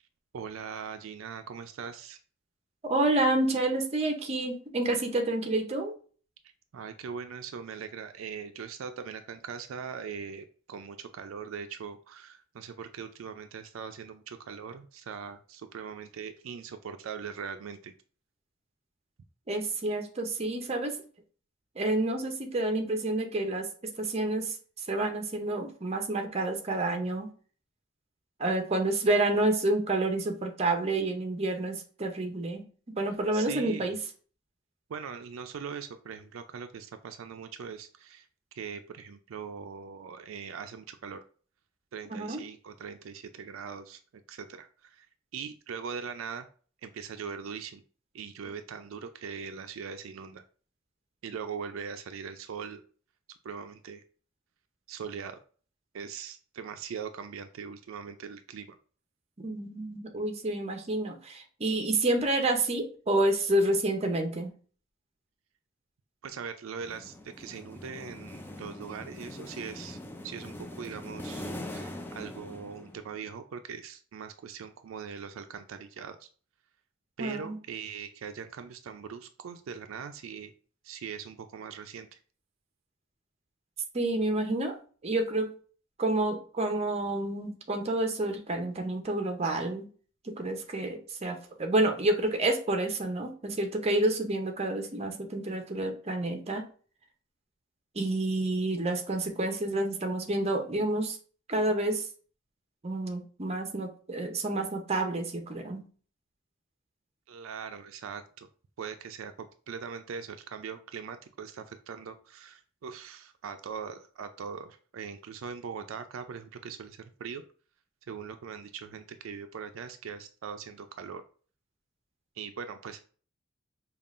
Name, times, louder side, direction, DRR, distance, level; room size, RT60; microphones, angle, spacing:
voice 1, 0.3-2.2 6.7-17.9 33.3-33.9 34.9-38.3 38.6-41.2 41.9-44.0 44.3-45.1 45.3-46.5 46.8-47.8 48.1-50.4 51.2-52.8 53.4-54.0 54.9-55.4 55.9-58.8 66.2-70.0 70.2-76.3 77.2-80.5 80.8-82.2 107.3-108.5 108.8-117.4 118.1-121.2 122.4-123.0, right 6 dB, 85° right, 8 dB, 0.4 m, -41 dB
voice 2, 2.8-6.0 19.5-21.0 21.8-23.7 24.0-24.5 24.9-27.3 28.4-32.7 33.0-34.0 42.1-42.4 59.4-64.5 77.2-77.6 83.9-85.5 86.0-89.9 90.2-96.6 97.9-101.2 101.5-102.1 102.8-105.9, right 2 dB, 30° right, 4 dB, 0.6 m, -29 dB
sound 1, 66.8-73.3, left 1 dB, 10° left, 0.4 m, -42 dB
5.3 x 2.4 x 2.4 m, 0.41 s
head